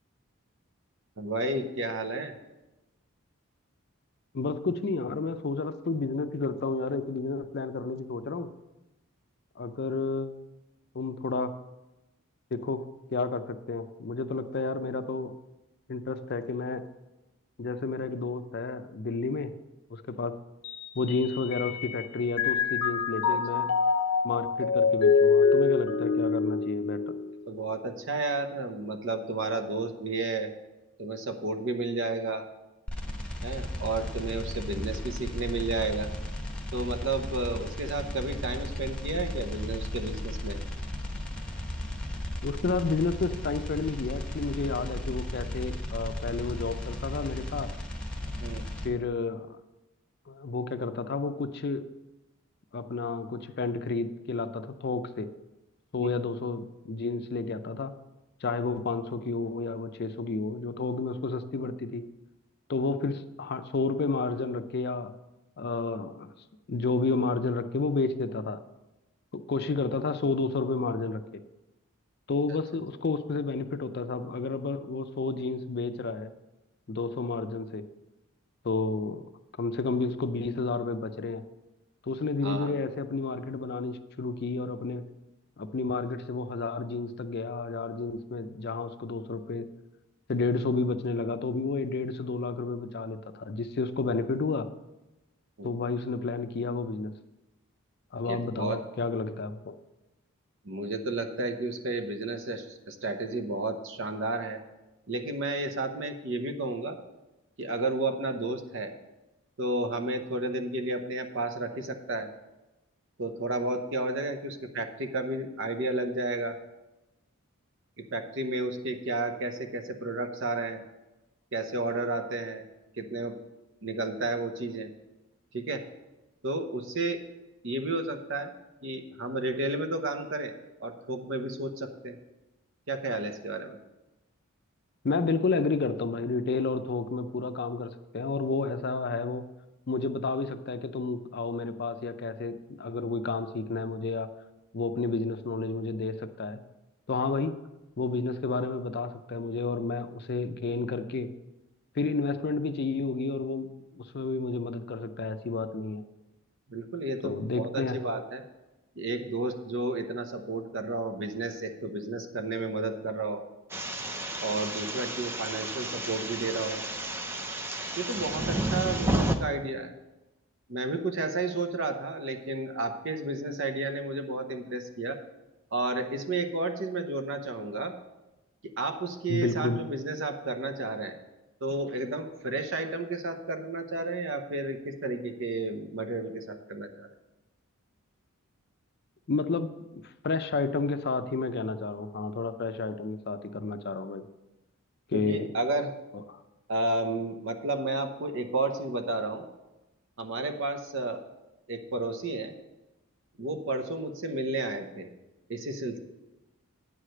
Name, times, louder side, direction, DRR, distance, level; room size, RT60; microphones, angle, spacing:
voice 1, 1.2-2.3 27.5-30.5 31.0-32.4 33.4-36.1 36.7-40.6 48.4-48.7 55.9-56.1 82.4-82.7 95.6-95.7 98.2-98.8 100.6-104.6 105.1-107.0 107.6-108.9 109.6-112.3 113.2-116.6 118.0-120.8 121.5-122.7 123.0-123.4 123.8-124.9 125.5-125.9 126.4-127.2 127.6-128.5 128.8-130.5 130.8-132.2 132.9-133.8 156.7-158.4 159.0-163.4 164.4-166.8 168.0-169.9 170.7-175.2 175.7-177.9 178.8-181.2 181.6-187.1 195.1-195.9 196.7-199.4 200.2-201.2 201.7-202.5 203.4-205.1 205.5-206.0, right 2 dB, 60° right, 7 dB, 0.9 m, -32 dB
voice 2, 4.3-8.5 9.6-10.4 10.9-11.5 12.5-15.3 15.9-16.8 17.6-19.5 19.9-20.4 21.0-23.7 24.2-27.1 42.4-47.7 48.8-49.6 50.3-51.8 52.7-55.3 55.9-57.9 58.4-62.0 62.7-65.1 65.6-66.3 66.7-68.6 69.3-71.4 72.3-76.3 76.9-77.9 78.6-79.2 79.6-81.4 82.0-85.1 85.6-89.7 90.3-94.7 95.6-97.1 98.1-99.8 135.0-137.9 138.1-139.5 139.9-144.3 144.7-146.6 147.1-147.6 148.0-151.3 152.0-153.7 153.9-156.0 157.2-158.0 179.3-179.8 189.3-194.2 195.1-195.5 196.3-196.4, left 3 dB, 50° left, 10 dB, 0.5 m, -31 dB
Mallet percussion, 20.6-22.0 22.4-27.8, left 5 dB, 85° left, 0.7 m, -25 dB
sound 1, 32.9-48.9, left 1 dB, 5° left, 1.0 m, -35 dB
sound 2, 163.7-169.4, right 1 dB, 10° right, 0.5 m, -32 dB
9.2 x 4.9 x 7.6 m, 1.0 s
head